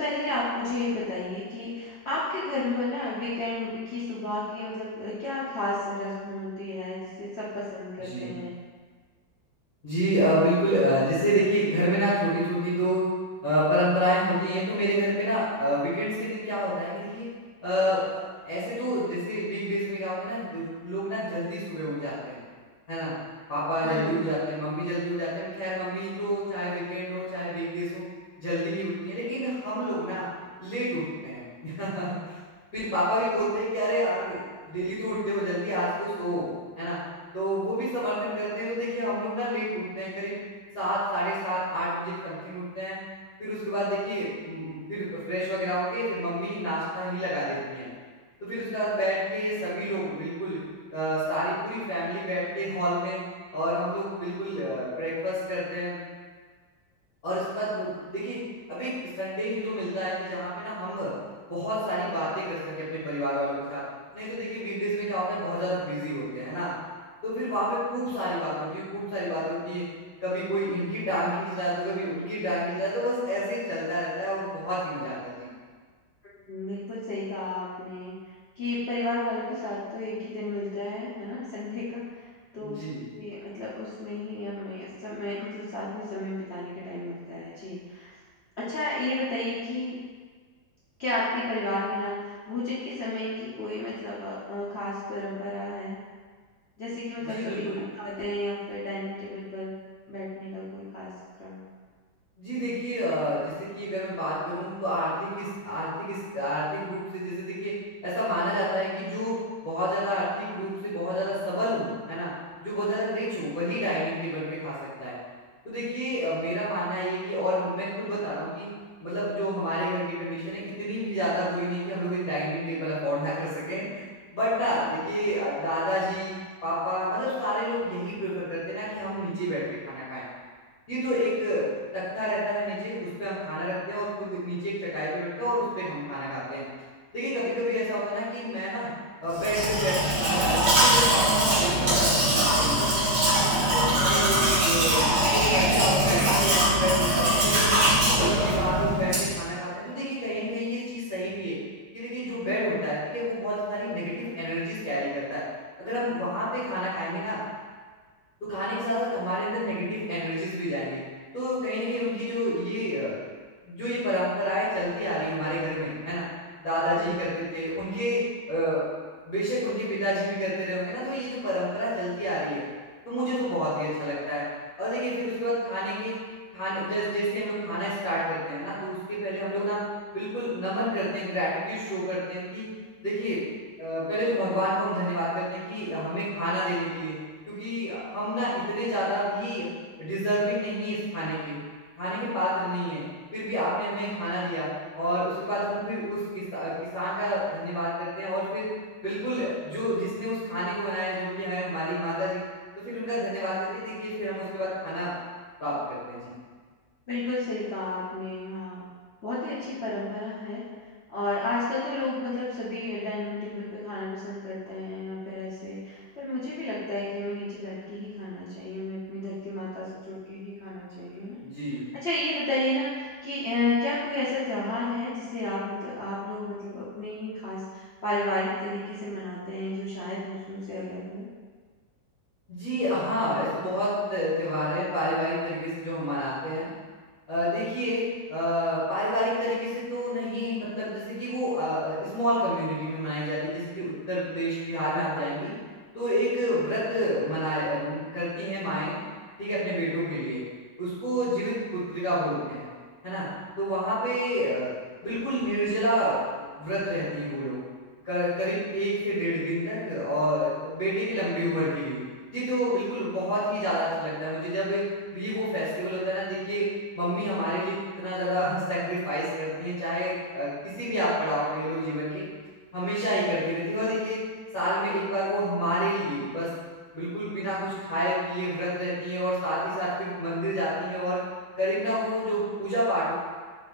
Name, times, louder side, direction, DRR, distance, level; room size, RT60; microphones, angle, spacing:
voice 1, 0.0-8.6 23.8-24.3 76.5-82.3 82.5-82.8 83.1-88.2 88.6-90.0 91.0-96.0 96.8-99.7 100.1-101.1 101.4-101.6 152.4-152.7 166.9-167.2 207.1-208.9 209.2-221.4 221.7-231.3, left 2 dB, 65° left, -9 dB, 0.6 m, -32 dB
voice 2, 9.8-13.0 13.4-17.2 17.6-18.2 18.4-22.4 22.9-23.1 23.5-28.0 28.4-30.2 30.6-32.4 32.7-34.4 34.6-36.5 36.8-37.0 37.3-40.4 40.7-43.0 43.4-47.9 48.4-50.6 50.9-53.2 53.5-56.0 57.2-58.4 58.7-61.1 61.5-63.8 64.1-66.7 67.2-69.9 70.2-75.5 82.6-83.0 97.2-97.8 102.4-107.7 108.0-112.3 112.6-114.7 115.0-115.1 115.6-118.7 119.0-124.0 124.3-126.4 126.6-130.2 130.9-136.6 137.1-138.9 139.2-142.9 143.3-147.7 148.1-151.6 151.9-155.4 155.8-157.4 158.4-161.0 161.3-163.2 163.6-166.2 166.6-168.2 168.5-168.8 169.2-172.6 173.1-174.4 174.8-176.1 176.5-179.8 180.1-182.7 183.0-183.4 183.8-187.1 187.5-189.7 190.0-191.6 192.0-193.0 193.3-194.7 195.0-198.7 199.0-202.4 202.8-205.1 205.6-206.3 221.4-221.9 232.5-236.7 237.3-238.0 238.3-245.5 245.9-249.0 249.4-250.4 250.8-252.7 253.0-253.3 253.6-254.7 255.0-257.6 258.0-262.0 262.3-264.8 265.1-266.7 266.9-272.2 272.7-274.2 274.5-276.5 276.9-281.2 281.6-283.1, equal, 50° left, -12 dB, 1.7 m, -29 dB
Domestic sounds home sounds, 139.3-149.4, right 1 dB, 50° right, 1.4 m, -22 dB
3.9 x 3.2 x 3.5 m, 1.5 s
omnidirectional pair, 2.0 m